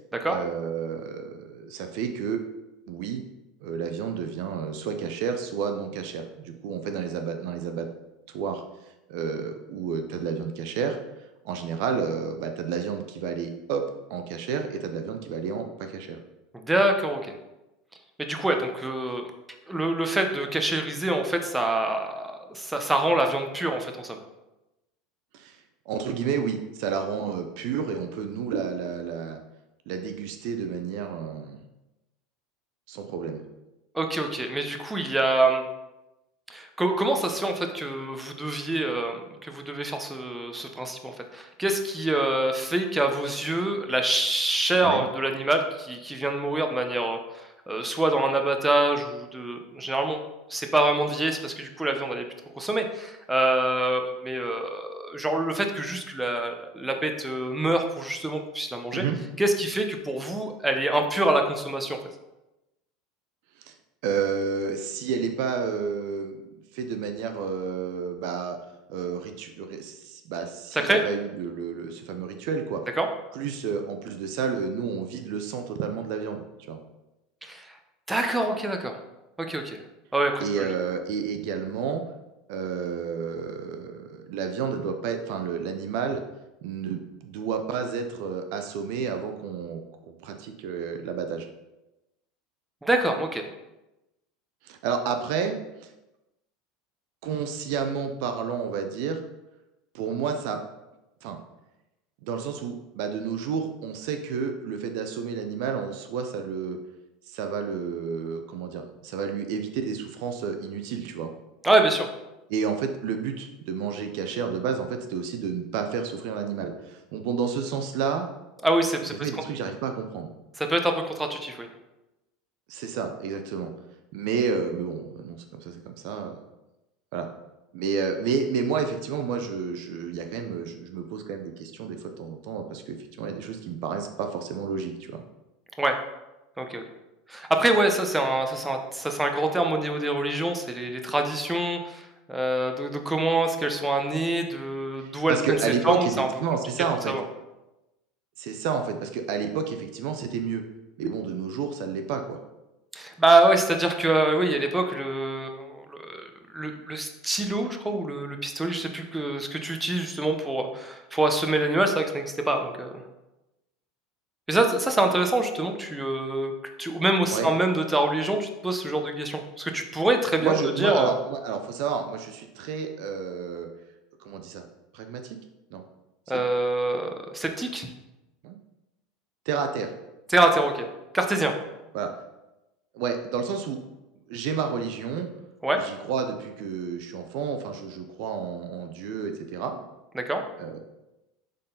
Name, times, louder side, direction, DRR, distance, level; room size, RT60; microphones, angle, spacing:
voice 1, 0.3-2.4 2.9-3.2 3.6-7.9 8.3-8.6 9.1-11.0 11.4-13.8 14.1-16.2 25.3-25.6 25.9-29.4 29.9-31.6 32.9-33.4 44.8-45.0 58.9-59.2 63.6-63.7 64.0-66.5 66.7-68.6 68.9-72.8 73.3-76.8 80.4-82.0 82.5-86.2 86.6-89.8 90.1-91.5 94.6-95.5 95.8-95.9 97.2-99.2 99.9-100.6 101.2-101.4 102.2-106.8 107.3-111.3 112.5-118.3 119.0-120.3 122.7-123.7 124.1-126.4 127.1-127.3 127.7-135.2 145.0-147.2 148.4-150.6 151.0-152.4 167.3-167.5 170.4-173.7 174.2-174.6 174.9-175.4 175.7-175.8 176.3-176.4 178.4-178.6 179.5-179.9 181.9-182.1 182.9-183.8 184.3-185.3 185.8-189.8 190.6-190.8, right 6 dB, 70° right, 6 dB, 0.6 m, -30 dB
voice 2, 16.5-17.3 18.2-19.3 19.7-24.2 33.9-35.6 36.5-50.2 50.5-52.2 52.6-59.0 59.4-62.0 70.7-71.0 73.0-73.1 77.4-77.8 78.1-79.0 79.4-79.8 80.1-80.7 92.8-93.4 111.6-112.1 118.6-119.1 120.6-121.7 135.8-136.0 136.6-136.8 137.3-145.6 145.8-146.3 147.1-147.2 152.9-156.2 156.5-163.0 164.5-166.5 166.8-171.2 176.3-177.9 180.3-180.9 181.1-181.5 185.6-185.8 190.1-190.4, right 2 dB, 10° right, 4 dB, 0.8 m, -25 dB
6.5 x 3.9 x 3.9 m, 0.97 s
hypercardioid pair, 95°, 0 cm